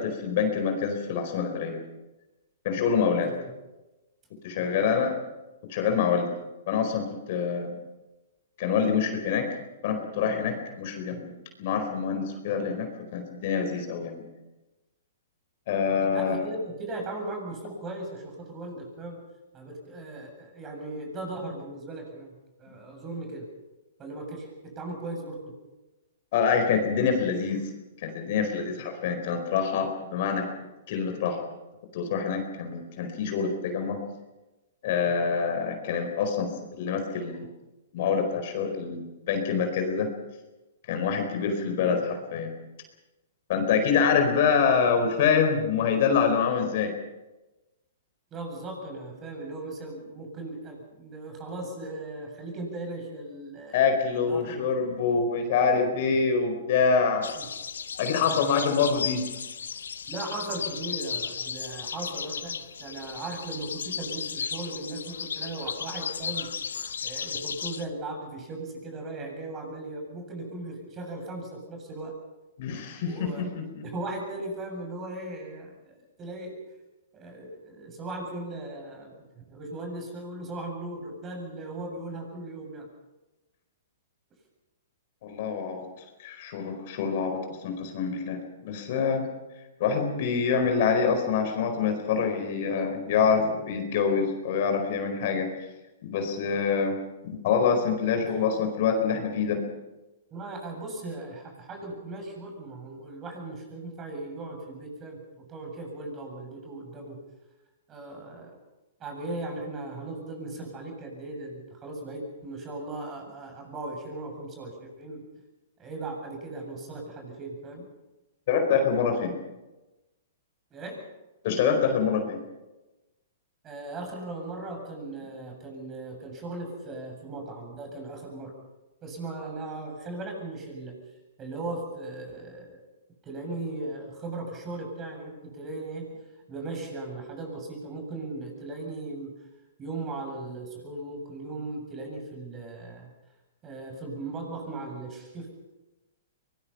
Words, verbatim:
في البنك المركزي في العاصمة الإدارية، كان شغله مقاولات. كنت شغال أنا كنت شغال مع والدي، فأنا أصلا كنت كان والدي مشرف هناك، فأنا كنت رايح هناك مشرف جنبي، أنا عارف المهندس وكده اللي هناك، فكانت الدنيا لذيذة أوي يعني. لا آه اكيد اكيد هيتعامل معاك باسلوب كويس عشان خاطر والدك، فاهم؟ آه، بت- آه، يعني ده ظهر بالنسبه لك هناك، آه، اظن كده، ولا ما كانش التعامل كويس برضه؟ آه لا، كانت الدنيا في اللذيذ، كانت الدنيا في اللذيذ حرفيا، كانت راحة بمعنى كلمة راحة. كنت بتروح هناك، كان كان في شغل في التجمع. آه كان أصلا اللي ماسك المقاولة بتاع الشغل البنك المركزي ده كان واحد كبير في البلد حرفيا، فأنت أكيد عارف بقى وفاهم هما هيدلع اللي معاهم إزاي. لا بالظبط، انا فاهم اللي هو مثلا ممكن أب- خلاص، آه، خليك انت هنا ش- ال- أكل النهارده. وشرب ومش عارف إيه وبتاع. أكيد حصل معاك المواقف دي. لا حصل كتير، يعني حصل مثلا، يعني عارف لما يكون في تدريس في الشغل، في الناس ممكن تلاقي واحد فاهم، آه، يحطوه زي العبد في الشمس كده رايح جاي وعمال ي- ممكن يكون بيشغل خمسه في نفس الوقت، وواحد تاني فاهم اللي هو ايه، تلاقي آه، صباح الفل آه، يا باشمهندس، فيقول له صباح النور، ده اللي هو بيقولها كل يوم يعني. والله هو عبط، شغل شغل عبط أصلا قسما بالله، بس آه، الواحد بيعمل اللي عليه أصلا عشان وقت ما يتخرج ي- يعرف يتجوز أو يعرف يعمل حاجة. بس آه، على الله أصلا تلاقي شغل أصلا في الوقت اللي إحنا فيه ده. ما بص، ح- حاجه بتمشي برضه، ما هو الواحد مش هينفع يقعد في البيت، فاهم؟ وطبعا شايف والده او والدته قدامه، آه طب ايه يعني احنا هنفضل نصرف عليك قد ايه؟ ده انت خلاص بقيت ما شاء الله آه، اربعة وعشرين او خمسة وعشرين، ايه بعد كده هنوصلك لحد فين، فاهم؟ اشتغلت آخر مرة فين؟ ايه. اشتغلت آخر مرة فين؟ آه اخر مره كان آه كان آه كان شغل في في مطعم، ده كان اخر مره. بس ما انا خلي بالك مش ال- اللي هو في آه تلاقيني خبره في الشغل بتاعي، ممكن تلاقيني ايه، بمشي يعني حاجات بسيطه، ممكن تلاقيني يوم على الصحون، ممكن يوم تلاقيني في ال- آه، في المطبخ مع الشيف.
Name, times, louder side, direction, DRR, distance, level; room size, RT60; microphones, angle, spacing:
voice 1, 0.0-1.8 2.6-3.3 4.4-5.2 5.7-6.3 6.7-7.8 8.6-9.5 9.8-11.3 11.6-14.2 15.7-16.5 26.3-27.6 28.0-30.5 30.9-31.4 31.9-34.0 34.8-37.5 37.9-40.1 40.9-42.5 43.5-46.9 53.7-57.3 58.0-59.2 72.6-73.8 85.2-85.8 86.2-89.3 89.8-95.5 96.0-97.0 97.2-99.7 118.5-119.3 121.4-122.4, left 6 dB, 55° left, 5 dB, 4.6 m, -26 dB
voice 2, 16.0-19.2 19.5-23.5 24.0-25.6 48.3-53.8 54.1-54.8 57.4-57.5 58.1-58.8 60.1-66.5 67.0-72.1 73.0-76.6 77.1-79.1 79.5-82.9 98.2-98.4 100.3-107.2 107.9-108.6 109.0-115.2 115.8-117.9 120.7-121.0 123.6-128.5 129.0-131.0 131.4-132.8 133.2-136.1 136.5-139.4 139.8-143.1 143.6-145.7, right 2 dB, 25° right, 2 dB, 7.7 m, -38 dB
sound 1, 57.2-67.8, left 6 dB, 85° left, 1.3 m, -35 dB
23.5 x 20.5 x 5.7 m, 1.0 s
hypercardioid pair, 135°, 0 cm